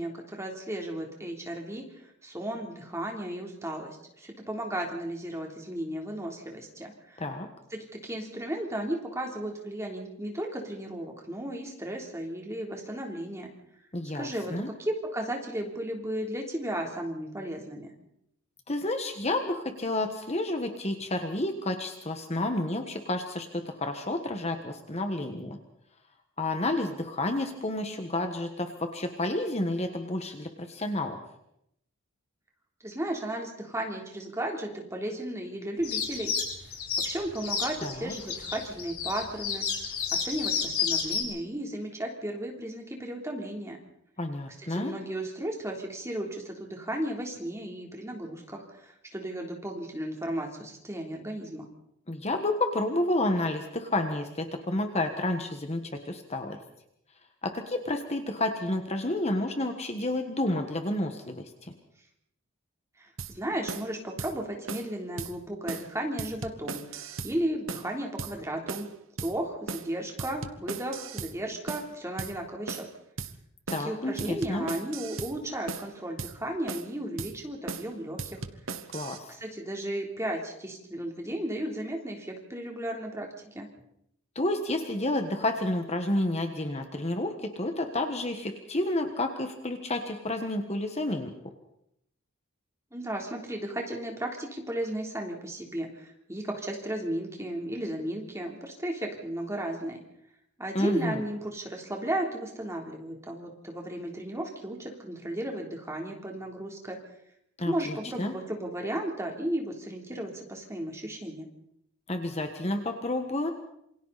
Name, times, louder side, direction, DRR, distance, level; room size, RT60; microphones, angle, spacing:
voice 1, 0.0-1.8 2.2-7.2 7.7-13.5 14.1-17.9 32.8-36.3 37.0-39.7 40.1-43.8 44.6-51.6 63.0-68.9 69.2-72.9 73.8-78.4 79.4-83.7 92.9-100.0 100.6-107.0 107.6-111.5, right 1 dB, 15° right, 1 dB, 3.4 m, -34 dB
voice 2, 13.9-14.7 18.7-25.6 26.4-31.2 37.8-38.1 44.2-44.9 52.1-56.6 57.4-61.7 73.7-74.7 78.9-79.3 84.3-91.3 100.7-101.2 107.6-108.3 112.1-113.5, left 1 dB, 30° left, 5 dB, 1.5 m, -30 dB
sound 1, 35.8-41.2, left 6 dB, 85° left, 5.6 m, -31 dB
sound 2, 63.2-63.3 63.7-63.9 64.2-64.3 64.7-64.9 65.2-65.3 65.7-65.9 66.2-67.3 67.7-67.9 68.2-68.3 68.7-68.9 69.2-69.3 69.7-69.9 70.2-71.3 71.7-71.9 72.2-72.3 72.7-72.9 73.2-73.3 73.7-73.9 74.2-75.3 75.7-75.9 76.2-76.3 76.7-76.9 77.2-77.3 77.7-77.9 78.2-79.2, right 4 dB, 65° right, 1.3 m, -37 dB
27.5 x 24.0 x 4.2 m, 0.76 s
head